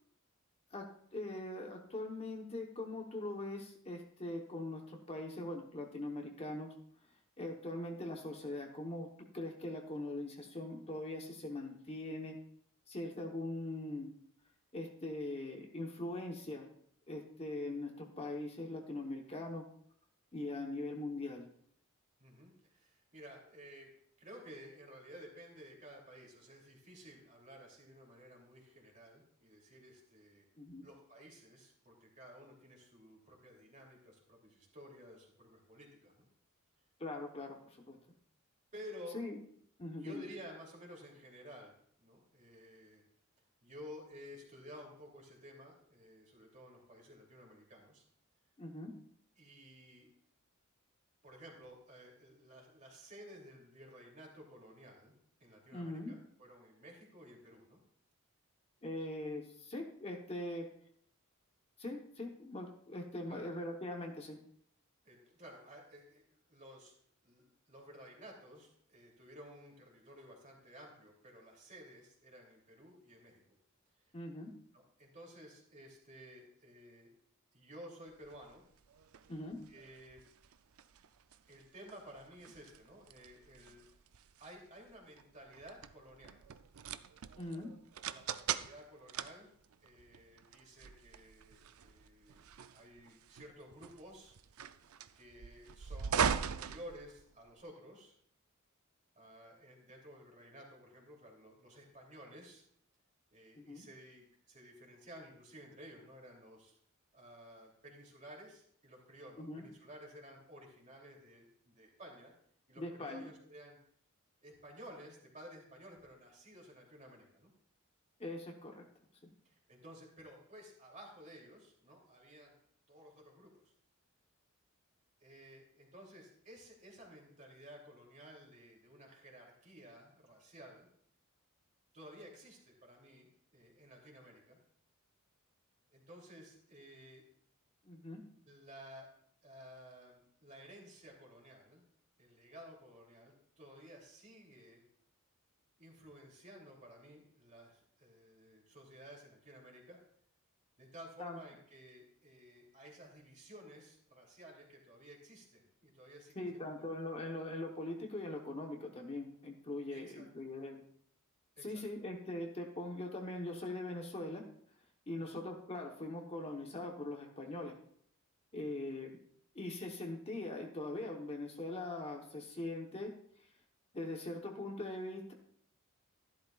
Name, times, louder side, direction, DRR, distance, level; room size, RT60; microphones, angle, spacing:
voice 1, 0.7-6.7 7.4-12.4 12.9-14.1 14.7-16.7 17.1-19.7 20.3-21.5 30.6-30.9 37.0-38.0 39.1-39.4 39.8-40.2 48.6-48.9 55.7-56.2 58.8-60.7 61.8-64.4 74.1-74.5 79.3-79.6 87.4-87.7 103.6-103.8 109.4-109.7 112.8-113.3 118.2-118.9 119.2-119.3 137.8-138.2 151.2-151.4 156.4-160.8 161.6-164.5 165.1-167.8 168.5-169.2 169.5-173.2 173.9-175.3, left 2 dB, 30° left, 2 dB, 1.1 m, -42 dB
voice 2, 22.2-30.4 30.8-36.3 38.7-39.2 40.0-43.0 43.6-48.0 49.4-50.1 51.2-55.1 55.4-57.8 63.3-63.5 65.0-66.2 66.5-66.9 67.2-73.4 74.7-77.1 77.5-78.6 79.7-80.2 81.5-83.8 84.4-86.4 88.0-89.5 89.8-94.3 95.1-98.1 99.1-102.6 103.3-106.8 107.1-112.3 112.7-113.8 114.4-117.5 119.4-122.5 122.9-123.6 125.2-130.9 131.9-134.6 135.9-137.2 138.4-139.1 139.4-141.8 142.2-144.8 145.8-150.0 150.8-156.8 159.9-160.3 161.6-161.8 165.1-165.3 168.6-168.8, equal, 35° right, -1 dB, 2.9 m, -54 dB
sound 1, 78.2-97.6, right 7 dB, 75° right, 0.5 m, -42 dB
13.5 x 12.0 x 2.4 m, 0.64 s
head